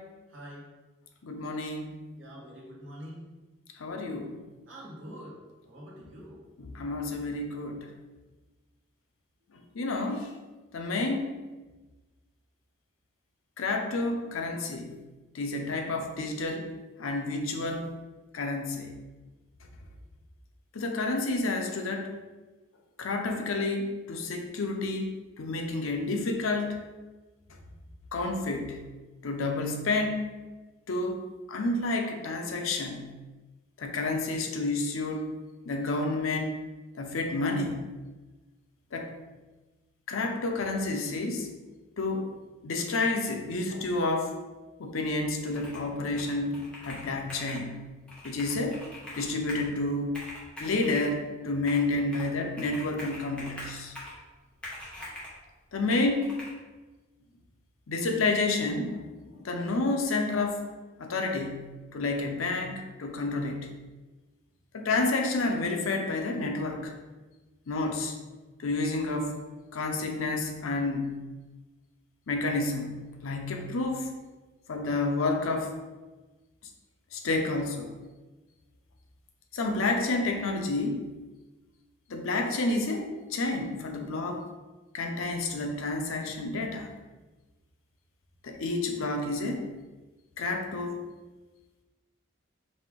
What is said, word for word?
Hi. Good morning. Yeah, very good morning. How are you? I'm good. How about you? I'm also very good. You know, the main cryptocurrency, it is a type of digital and virtual currency. But the currency is as to that cryptographically to security to making a difficult conflict to double spend to unlike transaction the currencies to issue the government the Fed money the cryptocurrencies is to distress used to of opinions to the corporation at blockchain which is uh, distributed to leader to maintain by the network and computers the main digitalization, the no center of authority to like a bank to control it. The transactions are verified by the network nodes to using of consequence and mechanism like a proof for the work of stake also. Some blockchain technology, the blockchain is a chain for the block contains to the transaction data. The each block is a crypto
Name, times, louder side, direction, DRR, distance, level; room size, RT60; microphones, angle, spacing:
voice 1, 0.3-0.6 2.2-3.2 4.7-5.4 5.6-6.4, equal, 70° right, -5 dB, 1.5 m, -45 dB
voice 2, 1.2-1.9 3.7-4.4 6.7-7.9 9.5-10.3 10.7-11.3 13.6-14.9 15.3-16.7 17.0-18.0 18.3-19.0 20.7-22.2 23.0-26.8 28.1-28.8 29.2-30.3 30.9-31.2 31.5-33.1 33.8-35.3 35.6-36.6 37.0-37.9 38.9-39.1 40.1-41.5 42.0-42.3 42.6-44.3 44.8-47.8 48.2-48.8 49.1-50.2 50.6-53.9 55.7-56.3 57.9-60.7 61.0-63.7 64.7-66.9 67.7-68.1 68.6-69.3 69.7-71.3 72.3-74.1 74.7-75.7 77.1-77.9 79.5-81.1 82.1-84.5 84.9-86.9 88.4-89.7 90.4-91.0, left 2 dB, 85° left, 4 dB, 0.6 m, -30 dB
Computer keyboard, 45.5-45.9 46.2-47.7 48.1-49.7 50.1-51.1 51.7-52.3 52.6-54.2 54.6-55.4 55.9-56.5, left 1 dB, 5° left, 0.9 m, -43 dB
4.2 x 2.7 x 3.7 m, 1.2 s
head